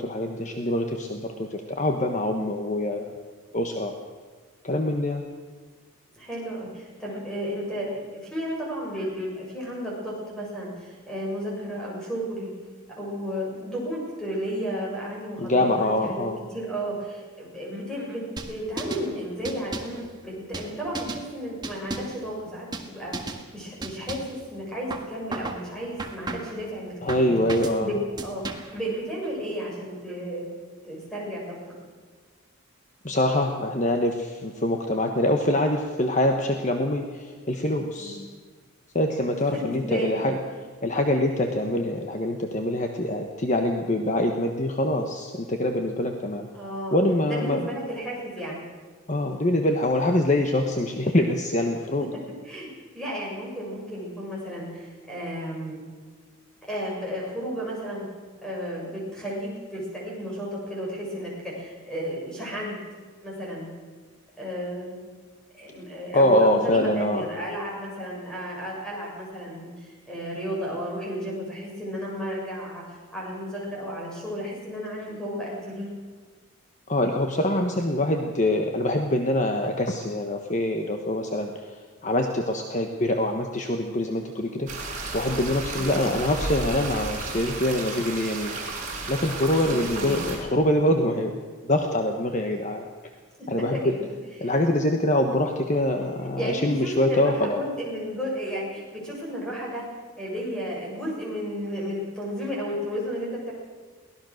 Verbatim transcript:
والحاجات دي عشان دماغي تفصل برضه وترتاح، أقعد بقى مع أمي وأبويا، أسرة، كلام من ده يعني. حلو أوي. طب آآ أنت في هنا طبعًا بي بيبقى في عندك ضغط مثلًا آآ مذاكرة أو شغل أو ضغوط اللي هي بقى عندي محاضرات، الجامعة عندي آه، حاجات آه. كتير آه، ب بت بتتعامل إزاي عشان بت طبعًا بتحس إن أنت ما عندكش طاقة، ساعات بتبقى مش مش حاسس إنك عايز تكمّل أو مش عايز ما عندكش دافع إنك تكمّل، أيوه، أيوه، بت آه. آه، ب بتعمل إيه عشان ت تسترجع طاقتك؟ بصراحة إحنا يعني في في مجتمعاتنا أو في العادي في الحياة بشكل عمومي، الفلوس. إمم. ساعة لمّا تعرف إن أنت إزاي بقى؟ الحاجة الحاجة اللي أنت هتعملها الحاجة اللي أنت هتعملها ت هتيجي عليك ب بعائد مادي خلاص، أنت كده بالنسبة لك تمام. آه، وأنا ده ما بالنسبة ما لك الحافز يعني. آه، ده بالنسبة لي هو الحافز لأي شخص مش ليّا بس يعني المفروض. لأ، يعني ممكن ممكن يكون مثلًا آمم، آآ، ب خروجة مثلًا آآ، بتخلّيك تستعيد نشاطك كده وتحس إنك آآ، شحنت مثلًا آآ، آمم، أو آه، أو آه، زي ما فعلًا تاجر، آه. ألعب مثلًا أ أ ألعب مثلًا آآ، رياضة أو أروح الgym فاحس إن أنا أمّا أرجع على المذاكرة أو على الشغل أحس إن أنا عندي طاقة أدّي دي. آه، لأ هو بصراحة مثلًا الواحد أنا باحب إن أنا أكسِّل يعني لو في لو في مثلًا عملت تاسكاية كبيرة أو عملت شغل كبير زي ما أنتِ بتقولي كده، وأحب إن أنا أفصل، لأ أنا أنا هافصل هانام ما تشغليش بالي أنا مزاجي ليّا مين، لكن الخروجة أنا بالنسبة لي الخروجة دي برضه ما هي ضغط على دماغي يا جدعان، أنا باحب ال أيوه. الحاجات اللي زي دي كده أقعد براحتي كده يعني أشم بتشوف إن شوية هوا الراحة وخلاص. جزء من جو يعني بتشوف إن الراحة ده اللي هي جزء من من تنظيم أو التوازن اللي أنت بتعمله؟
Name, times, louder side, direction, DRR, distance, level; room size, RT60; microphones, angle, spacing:
voice 1, 0.0-3.1 3.5-3.9 4.6-5.3 15.4-16.4 27.0-27.9 33.0-38.2 38.9-40.4 40.8-46.5 46.9-47.7 49.1-52.1 66.1-67.3 76.9-81.7 82.0-84.7 85.1-88.6 89.1-91.3 91.7-92.9 93.5-93.8 94.4-97.6, left 1 dB, 35° left, 4 dB, 1.3 m, -24 dB
voice 2, 6.1-12.5 13.0-16.3 16.5-27.4 27.8-27.9 28.2-28.5 28.7-30.5 30.8-31.4 31.8-31.9 38.0-38.2 39.5-40.1 46.5-47.0 47.3-48.6 52.4-55.8 56.7-58.1 58.4-62.8 63.2-63.7 64.4-65.0 65.5-75.9 85.7-85.9 89.7-90.1 93.7-94.0 94.4-94.6 96.4-99.8 100.2-103.5, equal, 5° left, -4 dB, 7.3 m, -33 dB
sound 1, 18.4-19.1 19.5-20.0 20.5-21.3 21.6-22.2 22.7-22.9 23.1-23.4 23.8-24.4 24.9-25.6 26.0-26.6 27.1-27.8 28.2-28.8, right 2 dB, 20° right, 1.6 m, -34 dB
sound 2, 84.7-90.4, right 3 dB, 35° right, 6.1 m, -33 dB
23.0 x 18.0 x 6.5 m, 1.5 s
head